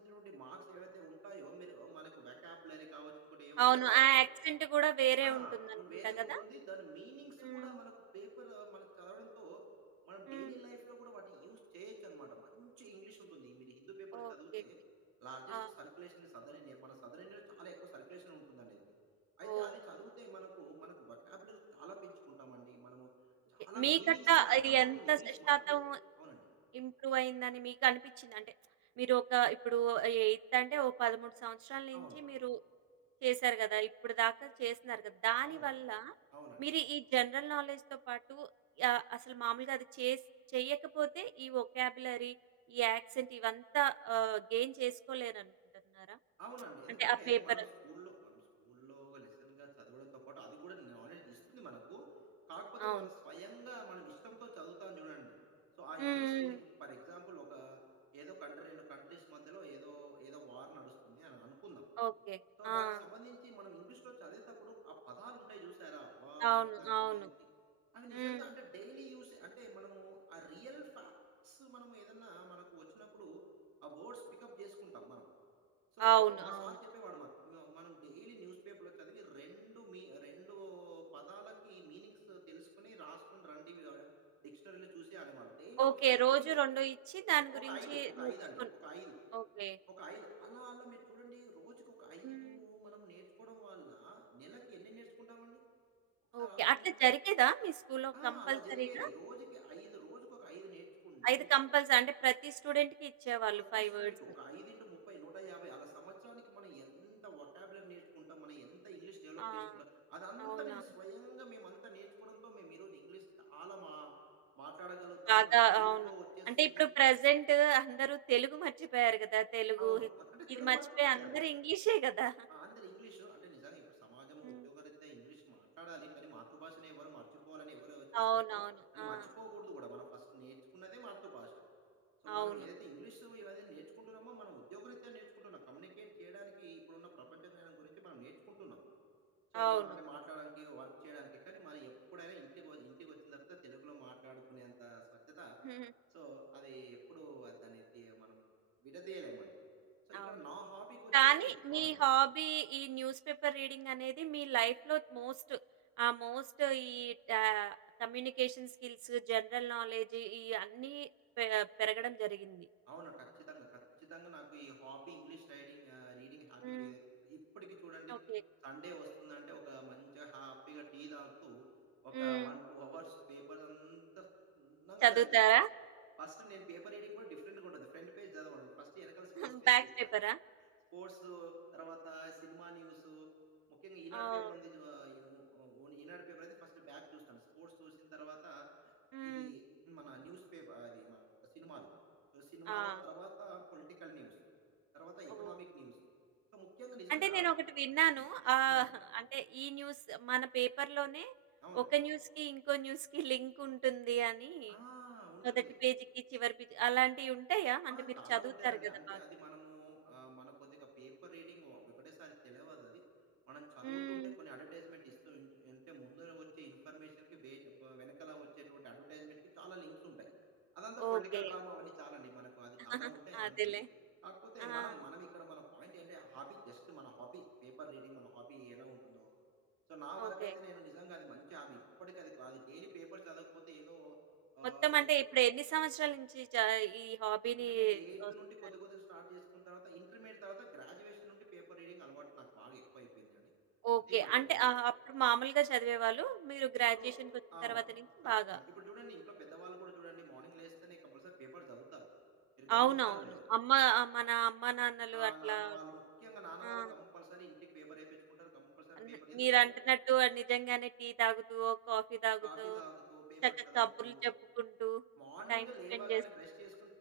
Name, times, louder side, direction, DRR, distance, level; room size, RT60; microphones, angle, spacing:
voice 1, 0.0-4.1 5.2-9.6 10.0-14.8 15.2-18.8 19.4-23.1 23.5-25.8 26.2-26.5 31.9-32.2 35.4-35.7 36.3-36.6 46.4-52.1 52.5-55.4 55.8-57.8 58.1-61.8 62.6-67.3 67.9-71.1 71.4-73.4 73.8-75.2 75.9-84.0 84.4-86.5 87.5-89.2 89.9-95.6 96.4-96.9 98.1-101.5 103.5-114.1 114.6-116.8 119.8-121.3 122.5-128.2 128.5-128.6 128.9-131.5 132.2-138.8 139.5-145.6 146.1-148.5 148.8-149.5 150.1-152.0 162.9-168.2 168.6-171.6 172.0-174.3 174.6-175.4 176.2-179.5 180.9-183.3 183.8-188.9 189.2-191.9 192.3-194.4 194.9-196.0 196.5-197.5 198.1-198.2 198.7-198.9 201.6-201.9 204.7-205.7 207.9-213.0 213.5-220.3 220.7-223.8 224.2-229.4 229.9-234.1 234.5-235.1 237.6-243.5 243.9-244.7 246.7-247.1 247.5-247.8 248.2-252.1 252.6-253.4 255.1-259.6 262.4-264.2 265.2-267.0, right 4 dB, 90° right, 0 dB, 3.3 m, -51 dB
voice 2, 3.6-6.4 7.4-7.7 10.3-10.5 14.1-14.6 15.5-15.7 19.5-19.7 23.8-25.2 25.5-26.0 26.7-28.5 29.0-32.6 33.2-36.1 36.6-38.5 38.8-40.2 40.5-42.3 42.7-45.5 46.0-46.2 47.0-47.6 52.8-53.1 56.0-56.6 62.0-62.4 62.6-63.0 66.4-67.3 68.1-68.4 76.0-76.7 85.8-87.5 87.9-88.3 88.6-88.7 89.3-89.8 92.2-92.6 96.3-99.1 101.2-104.1 109.4-109.7 110.4-110.6 115.3-116.1 116.5-120.1 120.6-122.5 124.4-124.7 128.1-129.2 132.3-132.6 139.5-139.9 145.6-145.9 150.1-150.3 151.1-155.6 156.0-161.1 161.4-162.7 166.6-166.9 168.1-168.4 172.1-172.5 175.0-175.7 179.4-180.4 184.1-184.5 189.1-189.5 192.7-193.0 195.3-195.5 197.1-201.3 201.7-204.8 205.8-205.9 206.3-208.0 208.3-209.2 213.8-214.3 221.0-221.5 222.9-223.9 224.6-224.9 230.2-230.5 234.6-238.3 243.8-247.3 247.6-247.8 248.2-248.6 252.7-253.2 253.5-255.8 256.6-256.9 259.0-262.8 263.4-265.0 265.5-265.6 266.1-266.2, right 14 dB, 70° right, 21 dB, 0.6 m, -33 dB
28.0 x 27.0 x 7.2 m, 2.1 s
cardioid pair, 90°, 30 cm